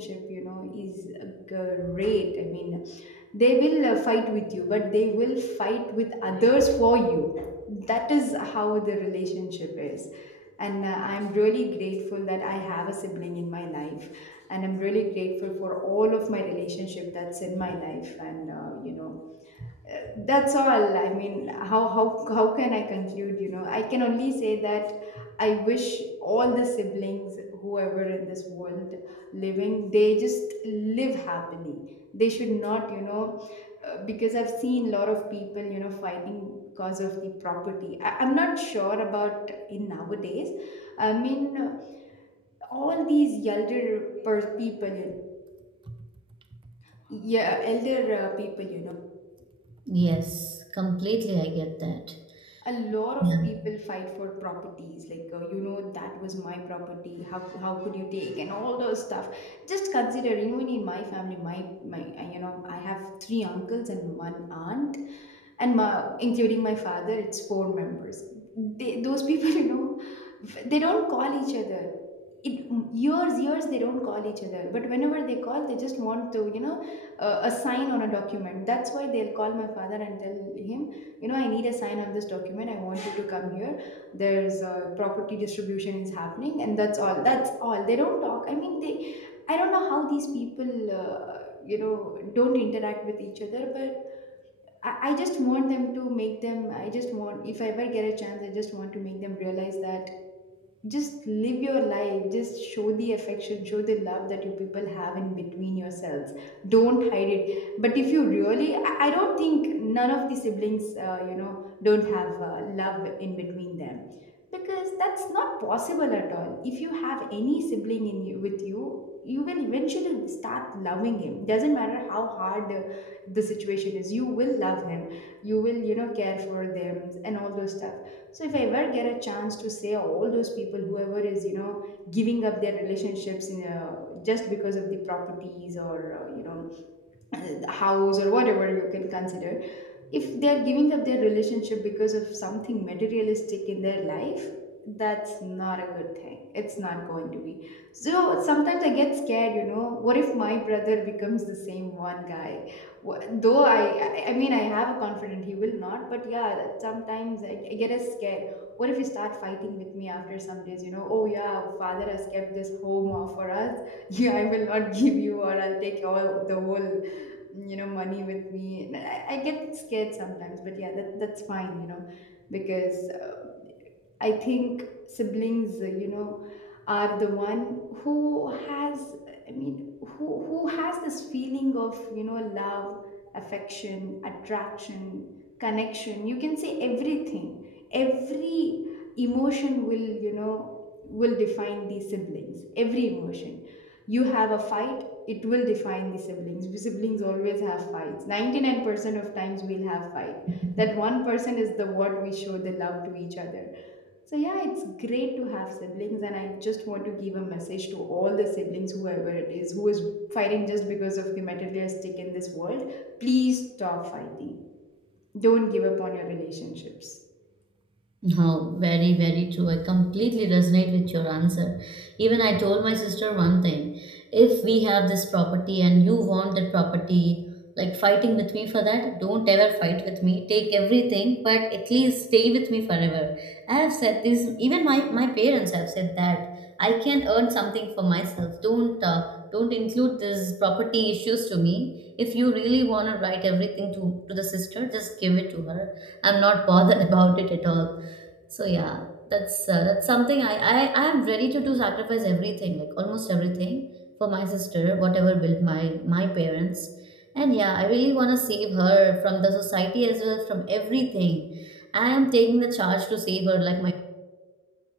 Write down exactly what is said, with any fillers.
you know, is great. I mean, they will uh, fight with you, but they will fight with others for you. That is how the relationship is. And uh, I'm really grateful that I have a sibling in my life. And I'm really grateful for all of my relationship that's in my life. And, uh, you know, uh, that's all. I mean, how, how, how can I conclude? You know, I can only say that I wish all the siblings, whoever in this world living, they just live happily. They should not, you know, uh, because I've seen a lot of people, you know, fighting because of the property. I, I'm not sure about in nowadays. I mean, uh, all these elder per people, yeah, elder uh, people, you know, Yes, completely. I get that. a lot of Yeah. people fight for properties, like uh, you know, that was my property, how, how could you take, and all those stuff. Just consider, even in my family, my my uh, you know, I have three uncles and one aunt, and my, including my father, it's four members. They, those people, you know, they don't call each other. It years years they don't call each other, but whenever they call, they just want to, you know, uh, a sign on a document. That's why they'll call my father and tell him, you know, I need a sign on this document, I want you to come here, there's a property distribution is happening, and that's all. That's all. They don't talk. I mean, they, I don't know how these people uh, you know, don't interact with each other, but I, I just want them to make them, I just want, if I ever get a chance, I just want to make them realize that just live your life, just show the affection, show the love that you people have in between yourselves. Don't hide it. But if you really, i, I don't think none of the siblings, uh, you know, don't have uh, love in between them, because that's not possible at all. If you have any sibling in you with you, you will eventually start loving him. Doesn't matter how hard uh, the situation is, you will love him, you will, you know, care for them and all those stuff. So if I ever get a chance to say all those people, whoever is, you know, giving up their relationships in a, just because of the properties, or uh, you know, uh, house or whatever you can consider, if they're giving up their relationship because of something materialistic in their life, that's not a good thing. It's not going to be. So sometimes I get scared, you know, what if my brother becomes the same one guy? Wha- though i i I mean, I have a confidence he will not, but yeah, sometimes i, I get a scared. What if he start fighting with me after some days, you know, oh yeah, father has kept this home off for us, yeah, I will not give you, or I'll take all the whole, you know, money with me. And I, I get scared sometimes, but yeah, that, that's fine, you know, because uh, I think siblings, uh, you know, are the one who has, I mean, who who has this feeling of, you know, love, affection, attraction, connection. You can say everything. Every emotion will, you know, will define these siblings. Every emotion. You have a fight, it will define the siblings. Siblings always have fights. ninety-nine percent of times we'll have fight. That one person is the what we show the love to each other. So yeah, it's great to have siblings, and I just want to give a message to all the siblings, whoever it is, who is fighting just because of the materialistic in this world. Please stop fighting. Don't give up on your relationships. No, very, very true. I completely resonate with your answer. Even I told my sister one thing. If we have this property and you want that property, like fighting with me for that, don't ever fight with me. Take everything, but at least stay with me forever. I have said this, even my, my parents have said that I can earn something for myself. Don't uh, don't include this property issues to me. If you really want to write everything to, to the sister, just give it to her. I'm not bothered about it at all. So yeah, that's uh, that's something I, I I am ready to do sacrifice everything, like almost everything for my sister, whatever built my my parents. And yeah, I really want to save her from the society as well, from everything. I am taking the charge to save her, like my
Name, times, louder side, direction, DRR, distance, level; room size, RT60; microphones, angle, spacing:
voice 1, 0.0-10.3 10.6-19.2 19.8-31.8 32.1-41.7 42.7-45.1 47.1-48.9 52.6-71.9 72.4-80.9 81.2-93.9 94.8-100.0 100.8-111.5 111.8-114.0 114.5-119.0 119.2-128.1 128.4-131.8 132.1-136.6 137.3-144.5 144.8-158.4 158.8-169.6 169.9-172.0 172.5-173.3 174.2-174.8 175.1-183.0 183.3-185.2 185.6-187.5 187.9-190.7 191.1-192.5 192.8-193.6 194.1-195.0 195.3-200.3 200.8-203.7 204.3-214.6 215.3-217.1, equal, 30° left, 3 dB, 1.2 m, -28 dB
voice 2, 49.9-52.1 52.4-52.6 53.2-53.5 200.5-200.8 218.2-227.4 227.8-236.5 236.8-248.3 248.6-253.9 254.2-256.9 257.3-263.9, right 3 dB, 25° right, 8 dB, 0.4 m, -23 dB
13.0 x 7.0 x 2.9 m, 1.4 s
head